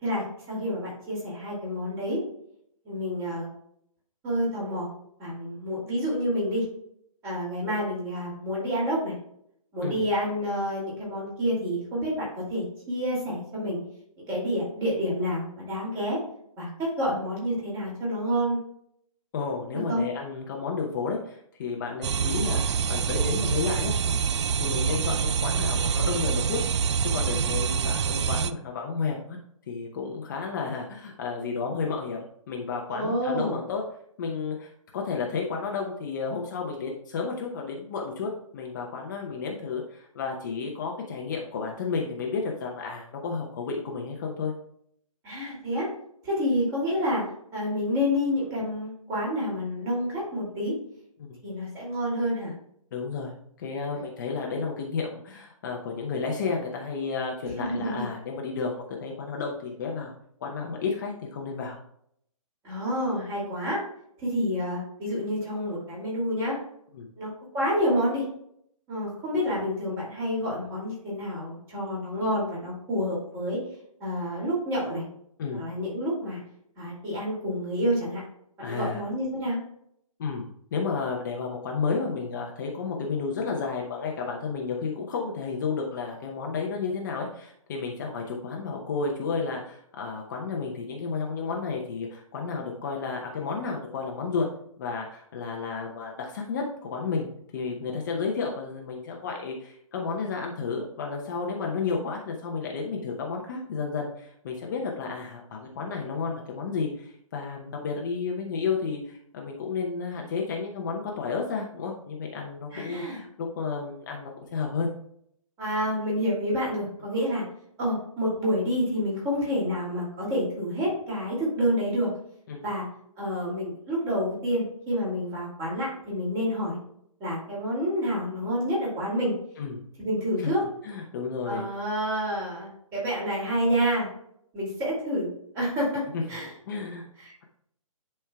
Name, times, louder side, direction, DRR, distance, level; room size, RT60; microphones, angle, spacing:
voice 1, 0.0-2.2 2.8-3.5 4.2-4.9 5.2-6.6 7.2-9.1 9.7-13.8 14.3-16.2 16.6-18.6 19.9-20.0 32.9-33.6 45.2-45.9 46.2-47.2 47.5-50.7 51.4-52.5 57.4-58.1 62.6-63.8 64.2-66.6 67.2-68.2 68.9-73.6 74.0-75.0 75.5-76.4 76.8-78.2 78.7-79.6 112.7-113.2 115.6-117.4 117.8-122.1 122.6-122.8 123.2-126.8 127.2-129.3 130.0-130.6 131.4-134.1 134.5-135.3 135.5-136.0 136.3-136.5 137.2-137.3, equal, 15° right, -5 dB, 2.5 m, -28 dB
voice 2, 19.3-23.9 24.6-26.6 27.1-29.4 29.7-33.8 34.2-44.5 51.2-51.4 52.9-53.3 53.6-60.1 60.4-61.8 66.9-67.1 75.4-75.6 78.6-79.0 80.2-94.4 94.8-97.3 97.5-114.9 122.5-122.6 129.6-129.8 130.4-130.5 130.8-131.7 136.1-136.2 136.7-137.1, left 5 dB, 35° left, 0 dB, 0.8 m, -32 dB
sound 1, 22.0-28.5, right 6 dB, 50° right, 0.4 m, -26 dB
10.5 x 4.5 x 2.3 m, 0.70 s
hypercardioid pair, 160°, 18 cm